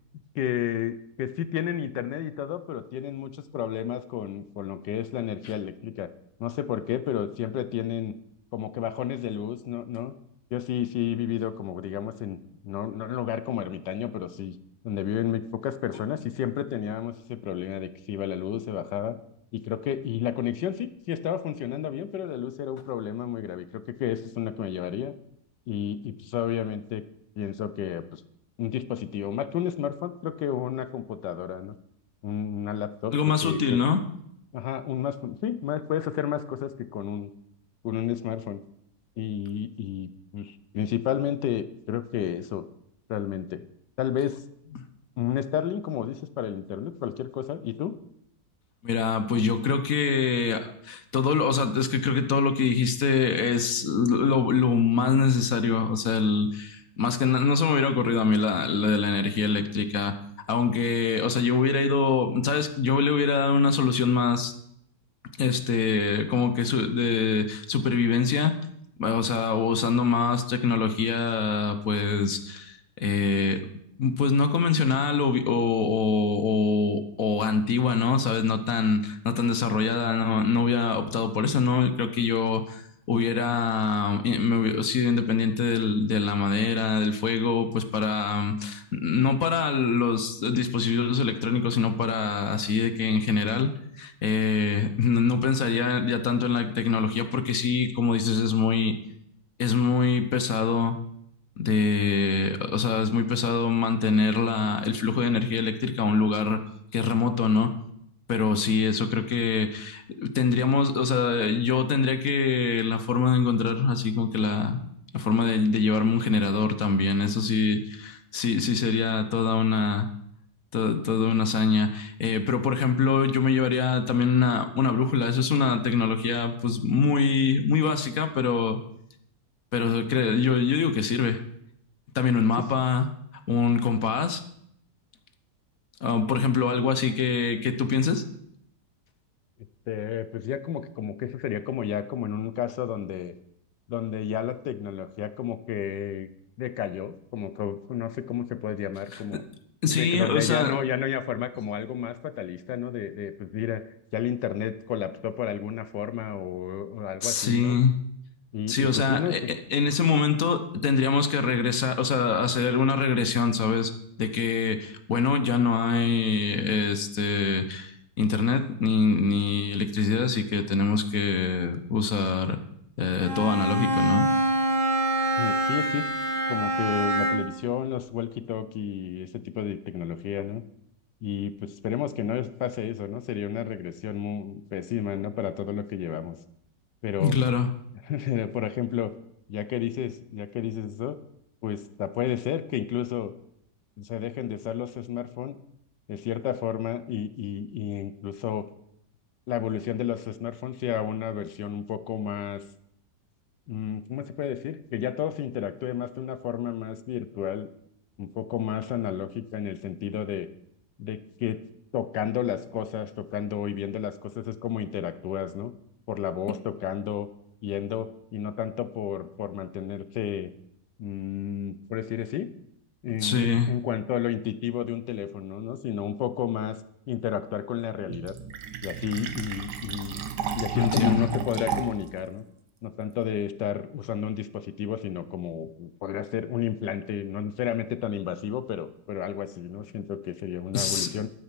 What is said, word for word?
que, que sí tienen internet y todo, pero tienen muchos problemas con, con lo que es la energía eléctrica. No sé por qué, pero siempre tienen como que bajones de luz, ¿no? ¿No? Yo sí, sí he vivido como, digamos, en, no, no en un lugar como ermitaño, pero sí, donde viven muy pocas personas y siempre teníamos ese problema de que se iba la luz, se bajaba. Y creo que, y la conexión sí, sí estaba funcionando bien, pero la luz era un problema muy grave. Y creo que, que eso es una que me llevaría. Y, y pues obviamente pienso que pues, un dispositivo, más que un smartphone, creo que una computadora, ¿no? Un- una laptop, Algo más porque útil, creo, ¿no? ajá, un más, sí, más, puedes hacer más cosas que con un, con un smartphone. Y, y pues, principalmente creo que eso, realmente. Tal vez un Starlink, como dices, para el internet, cualquier cosa. ¿Y tú? Mira, pues yo creo que todo lo, o sea, es que creo que todo lo que dijiste es lo, lo más necesario. O sea, el, más que nada, no se me hubiera ocurrido a mí la, la de la energía eléctrica. Aunque, o sea, yo hubiera ido, ¿sabes? Yo le hubiera dado una solución más, este, como que su- de supervivencia, o sea, usando más tecnología, pues, eh, pues no convencional o, vi- o, o, o- o antigua, ¿no? ¿Sabes? No tan, no tan desarrollada, no, no hubiera optado por eso, ¿no? Creo que yo hubiera, eh, me hubiera sido independiente del- de la madera, del fuego, pues para, no para los dispositivos electrónicos, sino para así de que en general eh, no, no pensaría ya tanto en la tecnología porque sí, como dices, es muy, es muy pesado de, o sea, es muy pesado mantener la, el flujo de energía eléctrica a un lugar que es remoto, ¿no? Pero sí, eso creo que tendríamos, o sea, yo tendría que la forma de encontrar así como que la, la forma de, de llevarme un generador también, eso sí, sí, sí sería toda una, to- toda una hazaña. Eh, pero por ejemplo, yo me llevaría también una, una brújula, eso es una tecnología pues muy, muy básica, pero pero cre- yo, yo digo que sirve. También un Sí, sí. mapa, un compás, ah, por ejemplo, algo así que, que tú pienses. Este, pues ya como que, como que eso sería como ya como en un caso donde, donde ya la tecnología como que decayó, como que no sé cómo se puede llamar, como de que Sí, o donde ya no, ya sea, no hay forma como algo más fatalista, ¿no? De, de pues mira, ya el internet colapsó por alguna forma o, o algo así, ¿no? sí. Y, Sí, y o pues sí, sea, ¿no? e- e- en ese momento tendríamos que regresar, o sea, hacer una regresión, ¿sabes? De que, bueno, ya no hay este internet ni, ni electricidad, así que tenemos que usar eh, todo analógico, ¿no? Eh, sí, sí, como que la televisión, los walkie-talkie, ese tipo de tecnología, ¿no? Y pues esperemos que no pase eso, ¿no? Sería una regresión muy pésima, ¿no? Para todo lo que llevamos. Pero, Claro. pero, por ejemplo, ya que dices, ya que dices eso, pues ta- puede ser que incluso se dejen de usar los smartphones de cierta forma y, y, y incluso la evolución de los smartphones sea una versión un poco más mm, ¿cómo se puede decir? Que ya todo se interactúe más de una forma más virtual, un poco más analógica en el sentido de, de que tocando las cosas, tocando y viendo las cosas es como interactúas, ¿no? Por la voz, tocando, viendo, y no tanto por, por mantenerse, mm, por decir así, Sí. en, en cuanto a lo intuitivo de un teléfono, ¿no? Sino un poco más interactuar con la realidad. Y así, y, y, y así es como uno se Entiendo. podrá comunicar, ¿no? No tanto de estar usando un dispositivo, sino como podría ser un implante, no necesariamente tan invasivo, pero, pero algo así, ¿no? Siento que sería una S- evolución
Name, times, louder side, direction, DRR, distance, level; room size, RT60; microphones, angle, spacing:
voice 1, 0.3-6.1 6.4-8.1 8.5-10.1 10.5-14.6 14.8-19.2 19.5-25.1 25.7-27.0 27.4-28.2 28.6-31.7 32.2-33.1 33.4-33.8 34.5-37.3 37.8-38.6 39.2-42.7 43.1-43.6 44.0-44.4 45.2-48.0 139.9-143.3 143.9-146.3 146.6-149.4 149.9-153.8 154.1-157.8 158.5-159.5 175.3-176.1 176.5-180.6 181.2-186.4 187.0-187.3 188.0-189.1 189.5-191.2 191.6-193.3 194.0-195.6 196.1-198.7 199.5-202.6 203.7-207.7 208.2-210.5 211.0-211.6 211.9-215.7 216.1-217.3 217.6-220.5 221.0-222.5 223.0-226.8 227.1-228.3 228.8-230.2 230.5-232.4 232.8-241.3, left 10 dB, 90° left, 14 dB, 1.4 m, -31 dB
voice 2, 33.1-34.0 44.7-44.8 48.8-60.2 60.5-64.5 65.4-68.5 69.0-73.6 74.0-82.8 83.1-98.9 99.6-101.0 101.6-106.6 106.9-107.8 108.3-114.8 115.1-120.1 120.7-128.8 129.7-131.4 132.1-133.1 133.5-134.4 136.0-138.2 149.1-149.2 149.8-150.7 157.2-158.0 158.7-163.9 164.2-172.6 173.0-174.3 187.2-187.7 223.2-223.7 230.7-231.3 240.7-241.1, left 5 dB, 55° left, 9 dB, 1.3 m, -24 dB
Bowed string instrument, 173.2-177.6, right 1 dB, 45° right, 2.3 m, -25 dB
Fill (with liquid), 228.1-232.1, right 8 dB, 75° right, 1.5 m, -33 dB
12.5 x 9.2 x 5.9 m, 0.72 s
omnidirectional pair, 1.8 m